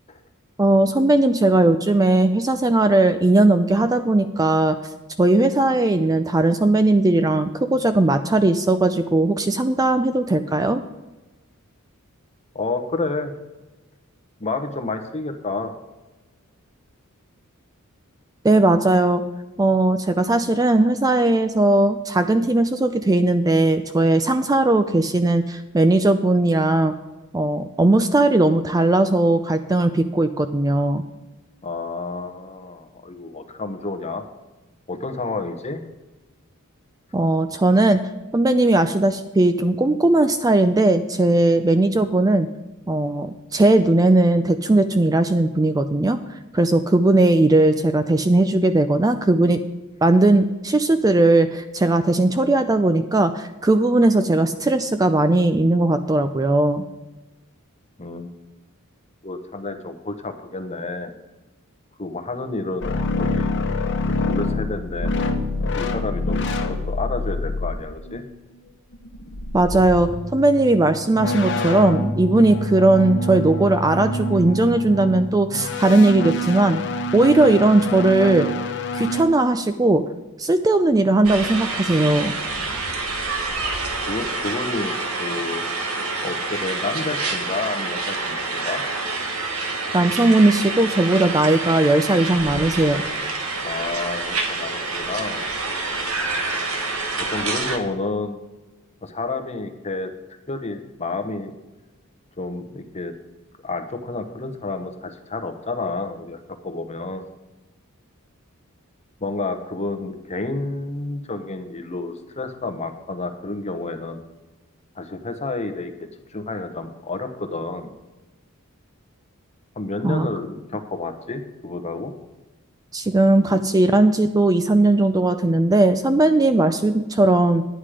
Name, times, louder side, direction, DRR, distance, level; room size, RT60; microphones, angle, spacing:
voice 1, 0.6-4.8 5.2-10.8 18.4-19.2 19.6-26.9 27.3-31.0 37.1-38.0 38.3-42.5 42.9-46.2 46.5-49.6 50.0-56.8 69.5-76.8 77.1-78.5 79.0-80.0 80.4-82.3 89.9-93.0 120.0-120.3 122.9-127.6, right 2 dB, 15° right, 9 dB, 0.4 m, -18 dB
voice 2, 12.5-13.3 14.4-15.7 31.6-34.2 34.9-35.8 58.0-58.3 59.2-61.1 62.0-63.6 64.2-65.1 65.8-68.2 84.1-85.6 86.2-88.8 93.6-95.4 97.2-98.4 99.0-100.1 100.5-101.5 102.4-103.1 103.6-106.4 106.6-107.2 109.2-114.2 114.9-115.9 116.3-117.9 119.8-122.1 123.5-123.6, left 3 dB, 30° left, 8 dB, 1.0 m, -30 dB
sound 1, 62.8-68.3 68.9-79.2, left 1 dB, 55° left, 1.1 m, -26 dB
sound 2, 81.2-97.8, right 3 dB, 75° right, 1.3 m, -27 dB
10.0 x 9.4 x 4.9 m, 1.1 s
head